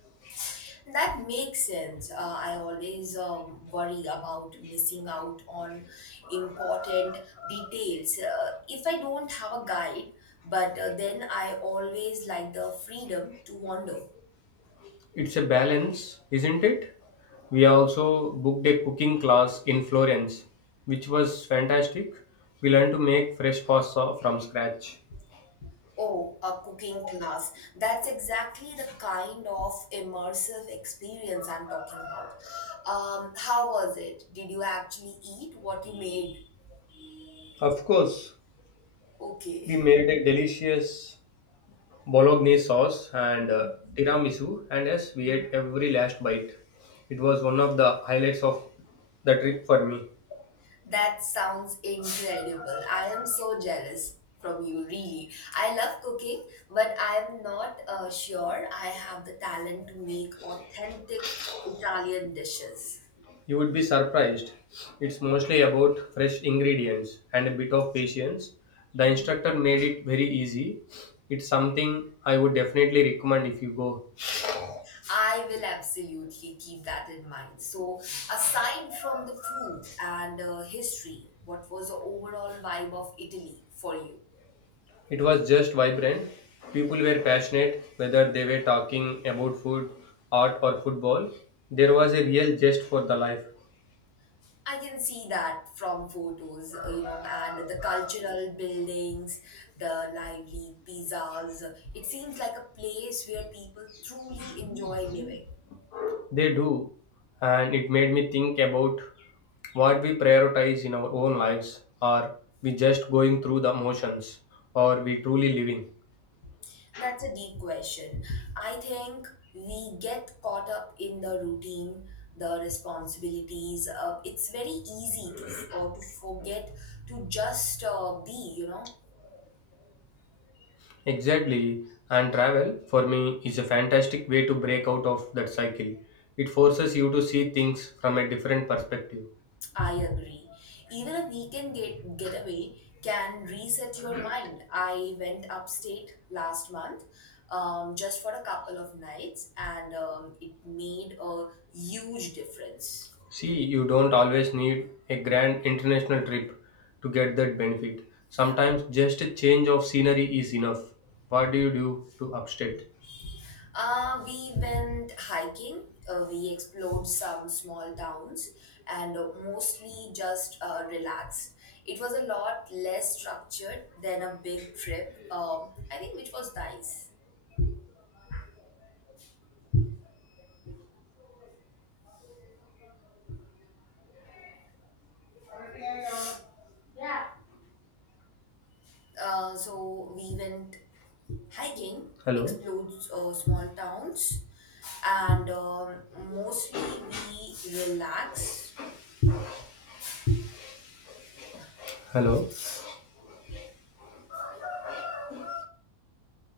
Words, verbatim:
That makes sense. Uh, I always um, worry about missing out on important details uh, if I don't have a guide, but uh, then I always like the freedom to wander. It's a balance, isn't it? We also booked a cooking class in Florence, which was fantastic. We learned to make fresh pasta from scratch. Oh, a cooking class. That's exactly the kind of immersive experience I'm talking about. Um, how was it? Did you actually eat what you made? Of course, we Okay. made a delicious bolognese sauce and uh, tiramisu, and yes, we ate every last bite. It was one of the highlights of the trip for me. That sounds incredible. I am so jealous from you, really. I love cooking, but I'm not uh, sure I have the talent to make authentic Italian dishes. You would be surprised. It's mostly about fresh ingredients and a bit of patience. The instructor made it very easy. It's something I would definitely recommend if you go. I will absolutely keep that in mind. So, aside from the food and uh, history, what was the overall vibe of Italy for you? It was just vibrant. People were passionate, whether they were talking about food, art, or football. There was a real zest for the life. I can see that from photos, uh, you know, and the cultural buildings, the lively pizzas. It seems like a place where people truly enjoy living. They do, and it made me think about what we prioritize in our own lives. Are we just going through the motions, or we truly living? That's a deep question. I think we get caught up in the routine, the responsibilities. Uh, it's very easy to f- uh, to forget to just uh, be, you know. Exactly, and travel for me is a fantastic way to break out of that cycle. It forces you to see things from a different perspective. I agree. Even a weekend get, getaway can reset your mind. I went upstate last month um, just for a couple of nights, and um, it made a huge difference. See, you don't always need a grand international trip to get that benefit. Sometimes just a change of scenery is enough. What do you do to upstate? Uh, we went hiking, uh, we explored some small towns, and uh, mostly just uh, relaxed. It was a lot less structured than a big trip, um, I think, which was nice. Uh, so we went hiking, Hello? explored uh, small towns, and um, mostly we relaxed. Hello?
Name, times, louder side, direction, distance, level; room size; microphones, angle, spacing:
voice 1, 0.3-14.1 26.0-36.5 36.9-37.7 39.2-39.8 43.4-44.0 45.2-45.5 50.8-54.1 54.4-63.0 69.0-69.3 74.9-84.2 94.7-105.4 116.6-128.9 139.7-153.1 158.4-158.6 162.7-177.0 179.2-179.3 186.0-186.4 189.1-190.8 191.5-198.7 200.0-200.3 201.6-201.7 202.5-202.9, left 3 dB, 55° left, 0.8 m, -34 dB
voice 2, 6.2-7.0 7.4-7.7 14.8-16.9 17.5-20.4 20.9-22.1 22.6-25.0 31.9-32.8 37.6-38.3 39.7-41.1 42.1-46.5 47.1-48.6 49.2-50.0 52.3-52.4 52.7-52.9 53.1-53.3 60.4-60.6 61.2-61.6 63.5-68.5 68.9-74.8 78.4-78.5 79.0-79.8 85.1-86.4 86.6-90.0 90.3-91.3 91.7-93.4 96.7-98.1 103.9-104.0 104.4-104.9 105.2-105.3 105.9-106.9 107.4-109.1 109.7-112.3 112.6-114.4 114.7-115.8 116.9-117.0 125.3-125.6 131.1-135.9 136.4-139.2 139.8-139.9 144.1-144.3 153.3-154.8 155.1-156.5 157.0-157.9 158.4-160.8 161.3-162.7 177.6-177.7 178.3-178.4 179.7-179.9 184.3-184.5 185.5-186.4 187.0-187.3 191.3-191.4 192.3-192.6 193.5-193.6 196.7-197.3 198.8-203.0 203.3-203.7 204.0-205.6, left 6 dB, 85° left, 1.1 m, -25 dB
2.5 x 2.3 x 2.5 m
omnidirectional pair, 1.5 m